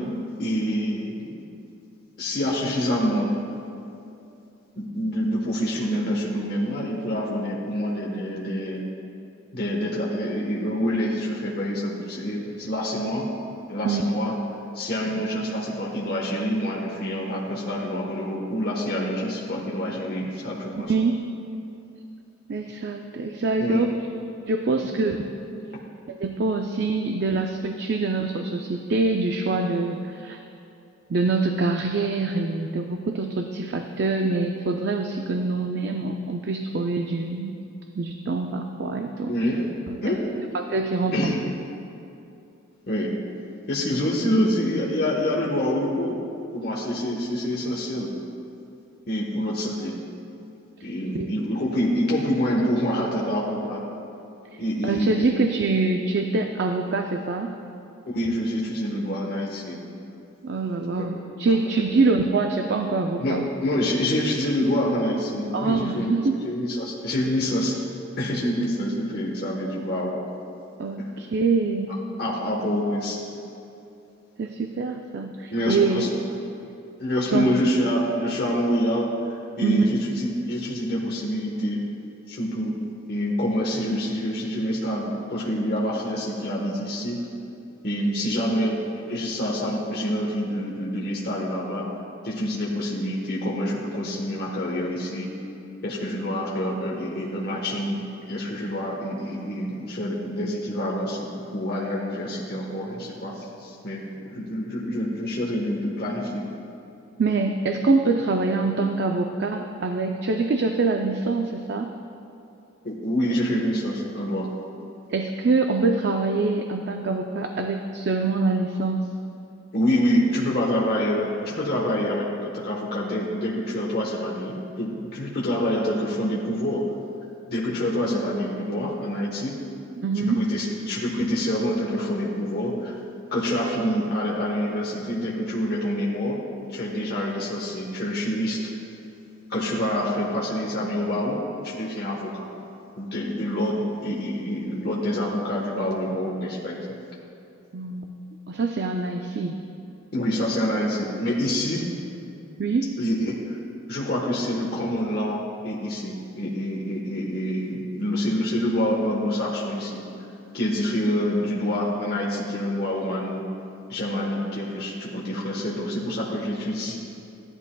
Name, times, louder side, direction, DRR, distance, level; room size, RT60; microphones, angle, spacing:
voice 1, 0.4-1.3 2.2-3.3 4.7-8.8 9.5-13.3 13.7-14.3 14.7-20.9 23.6-23.8 39.3-39.7 40.0-40.2 41.1-41.4 42.9-43.1 43.7-46.2 46.5-48.1 49.1-49.9 50.8-53.8 54.6-55.3 58.1-59.8 60.9-61.1 61.5-61.6 63.2-66.1 66.4-67.7 68.2-70.2 72.2-73.2 75.5-76.4 77.0-81.8 82.3-82.7 83.1-87.2 87.8-88.8 89.1-91.9 92.2-95.3 95.8-101.3 101.5-106.4 112.8-114.5 119.7-126.8 127.5-129.5 130.1-132.9 133.3-136.4 136.7-138.6 139.5-141.4 141.6-142.5 143.0-146.8 150.1-151.8 153.0-153.6 153.9-160.0 160.5-163.4 163.9-167.0, equal, 50° left, -4 dB, 1.1 m, -26 dB
voice 2, 20.8-21.2 22.5-23.9 24.5-25.2 25.7-25.8 26.1-30.4 31.1-37.6 38.0-39.3 39.9-40.0 40.4-41.3 51.1-51.3 54.5-57.6 60.4-63.5 65.5-66.5 70.8-72.0 74.4-76.1 77.3-77.5 79.6-80.0 107.2-111.9 115.1-119.0 130.0-130.4 147.7-148.1 148.5-149.6 152.6-153.0, right 3 dB, 55° right, 4 dB, 0.4 m, -25 dB
15.0 x 11.0 x 2.3 m, 2.7 s
head